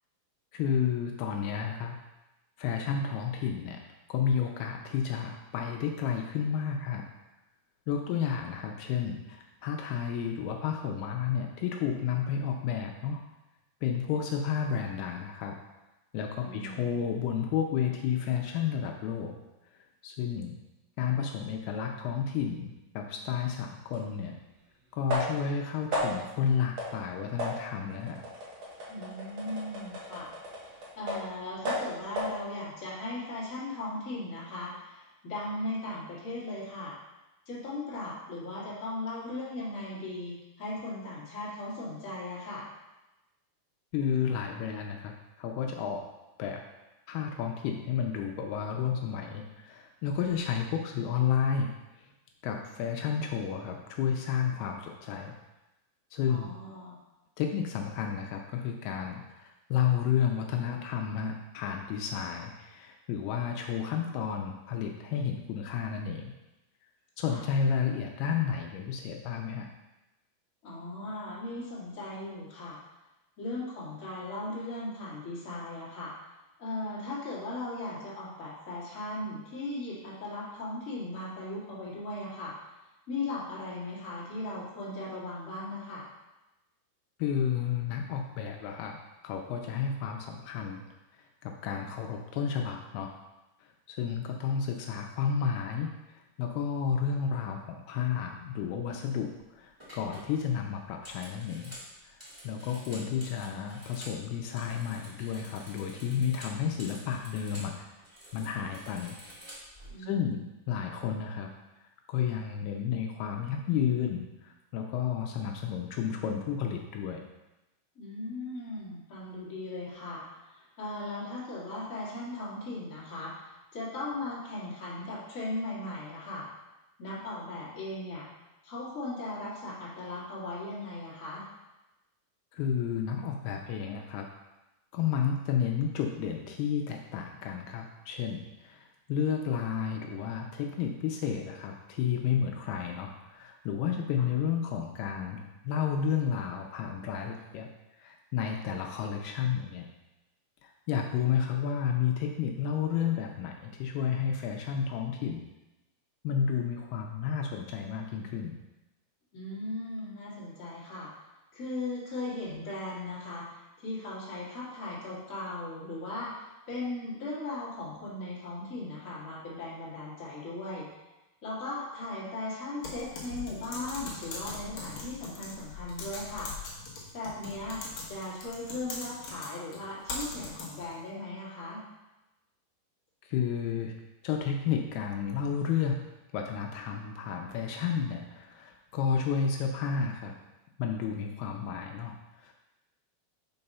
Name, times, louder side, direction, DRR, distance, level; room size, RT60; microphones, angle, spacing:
voice 1, 0.5-2.0 2.6-3.8 4.1-7.0 7.9-13.2 13.8-15.6 16.1-19.3 20.0-20.6 21.0-24.4 24.9-28.2 43.9-46.0 46.4-46.6 47.1-51.7 52.0-52.1 52.4-55.4 56.1-56.5 57.4-66.3 67.2-69.7 87.2-89.0 89.2-90.8 91.4-93.1 93.6-101.7 102.0-107.8 108.3-109.2 110.0-111.5 112.1-117.2 132.5-134.3 134.9-149.9 150.6-155.5 156.2-158.6 183.2-183.9 184.2-186.0 186.3-190.3 190.8-192.5, left 7 dB, 80° left, 2 dB, 2.5 m, -31 dB
voice 2, 16.4-17.0 28.9-30.3 30.9-36.9 37.4-42.6 56.3-57.0 67.3-67.4 70.6-72.8 73.4-76.1 76.6-82.5 83.1-86.0 109.9-110.4 117.9-126.4 127.0-128.3 128.6-131.4 144.2-144.3 159.3-161.1 161.5-163.5 163.8-170.9 171.4-176.5 177.1-177.8 178.1-181.8, left 2 dB, 30° left, -8 dB, 1.7 m, -38 dB
sound 1, 23.9-24.0 25.1-25.5 25.9-26.4 26.8-27.0 27.4-31.3 31.6-32.4, equal, 70° right, 1.2 m, -34 dB
sound 2, 99.2-99.4 99.8-104.2 104.5-107.7 108.0-109.9, equal, 10° right, 1.5 m, -49 dB
Typing, 172.8-181.0, left 3 dB, 65° left, 1.9 m, -41 dB
5.6 x 4.8 x 5.4 m, 1.0 s
omnidirectional pair, 4.6 m